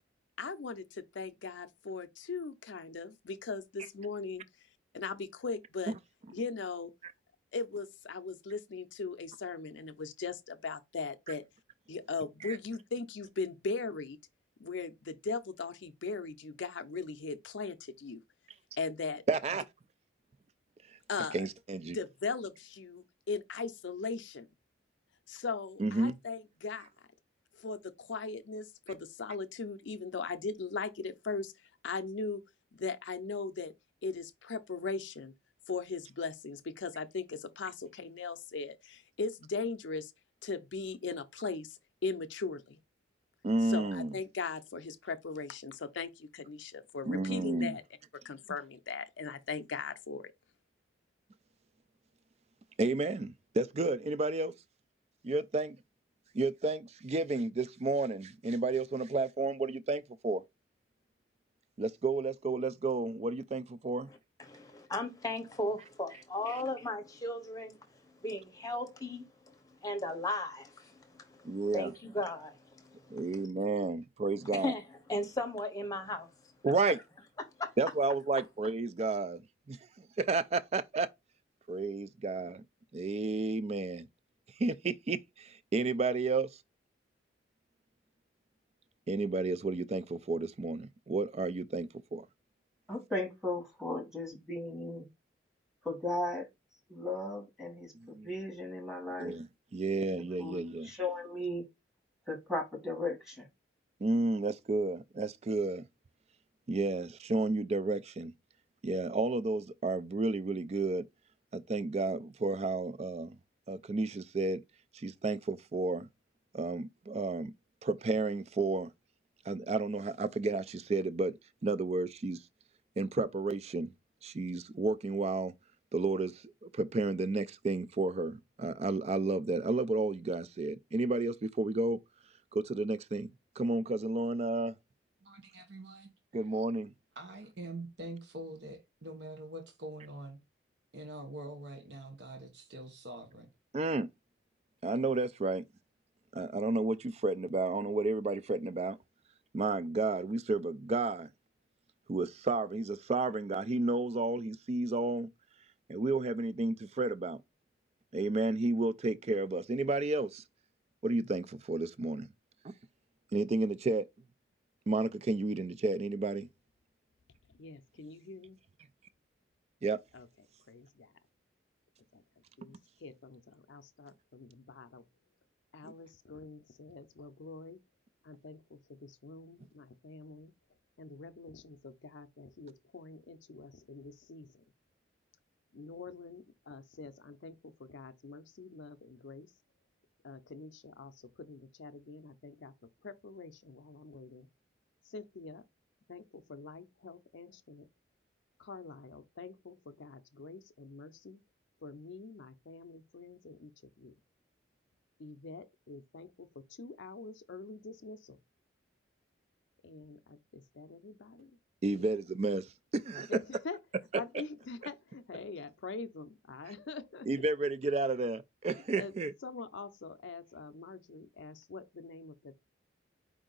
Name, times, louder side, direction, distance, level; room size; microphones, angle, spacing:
voice 1, 0.4-4.4 4.9-5.9 6.3-6.9 7.5-11.4 11.9-14.2 14.6-18.2 18.8-19.2 21.1-21.5 21.8-24.5 25.3-26.9 27.6-31.5 31.8-32.4 32.8-33.7 34.0-35.3 35.7-40.1 40.4-42.8 43.6-47.8 48.2-50.3 167.6-168.6 170.1-170.3 170.7-171.1 172.1-172.2 172.6-175.0 175.7-177.8 178.2-180.5 181.0-184.6 185.7-187.5 187.8-189.5 190.2-191.1 191.4-192.7 193.0-194.5 195.1-195.6 196.1-197.8 198.6-201.4 201.8-203.7 204.0-204.1 205.2-206.5 206.8-208.4 209.8-211.5 211.9-212.0 213.1-213.8 214.1-217.3 219.0-219.1 219.4-222.6, left 4 dB, 70° left, 0.5 m, -40 dB
voice 2, 19.3-19.6 21.3-22.0 25.8-26.1 43.4-44.1 47.1-47.8 52.8-54.5 55.2-55.8 56.3-60.4 61.8-64.1 71.4-71.9 73.1-74.7 76.6-77.0 77.8-79.4 79.7-79.8 80.2-81.1 81.7-82.6 82.9-84.1 84.6-86.5 89.1-92.3 98.0-98.3 99.2-99.5 99.7-100.9 104.0-105.8 106.7-108.3 108.8-111.0 111.5-113.4 113.7-114.6 115.0-116.1 116.5-117.5 117.8-118.9 119.5-121.4 121.6-122.4 123.0-123.9 124.2-125.5 125.9-126.3 126.7-132.0 132.5-133.3 133.6-134.7 136.3-136.9 143.7-144.1 144.8-145.6 146.3-149.0 149.5-151.3 152.1-155.3 155.9-157.4 158.1-160.4 161.0-162.3 162.6-162.7 163.3-164.0 164.9-166.5 169.8-170.0 175.8-175.9 211.8-212.6 212.9-213.4 217.3-219.3, right 3 dB, 35° right, 0.3 m, -32 dB
voice 3, 64.1-73.5 74.5-77.0 77.4-77.7, left 1 dB, 20° left, 0.8 m, -38 dB
voice 4, 92.9-95.1 95.8-96.5 96.9-99.3 100.1-101.6 102.3-103.5, left 2 dB, ahead, 1.4 m, -37 dB
voice 5, 135.2-136.1 137.2-140.4 140.9-143.5, right 1 dB, 60° right, 0.9 m, -45 dB
4.8 x 2.6 x 3.8 m
head